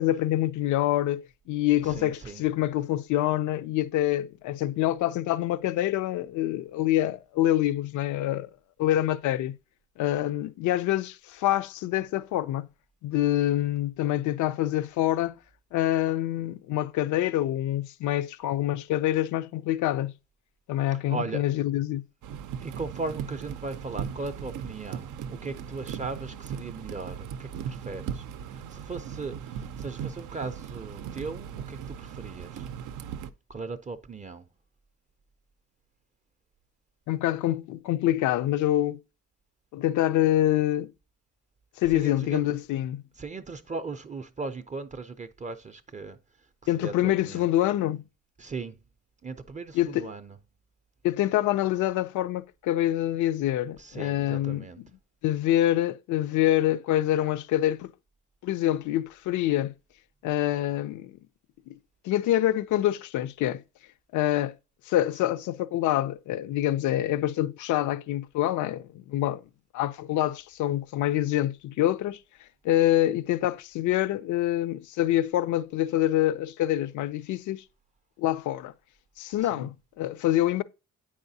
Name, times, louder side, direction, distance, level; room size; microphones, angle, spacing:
voice 1, 0.0-8.5 8.8-9.6 10.0-12.7 13.0-15.4 15.7-20.1 20.7-22.0 37.1-39.0 39.7-40.9 41.8-43.0 46.7-48.0 49.7-50.1 51.0-54.6 55.2-57.9 58.4-59.7 60.2-61.1 62.0-63.6 64.1-64.6 64.9-69.4 69.7-72.2 72.6-77.6 78.2-78.7 79.2-80.6, left 13 dB, 75° left, 0.4 m, -26 dB
voice 2, 1.8-2.4 20.9-21.4 22.6-32.7 33.5-34.4 41.9-42.4 43.2-46.2 46.6-47.4 48.4-48.8 49.2-50.4 53.8-54.8 79.4-79.7, right 3 dB, 25° right, 0.4 m, -38 dB
sound 1, 22.2-33.3, right 8 dB, 80° right, 0.5 m, -38 dB
8.5 x 4.8 x 2.7 m
cardioid pair, 90°, 30 cm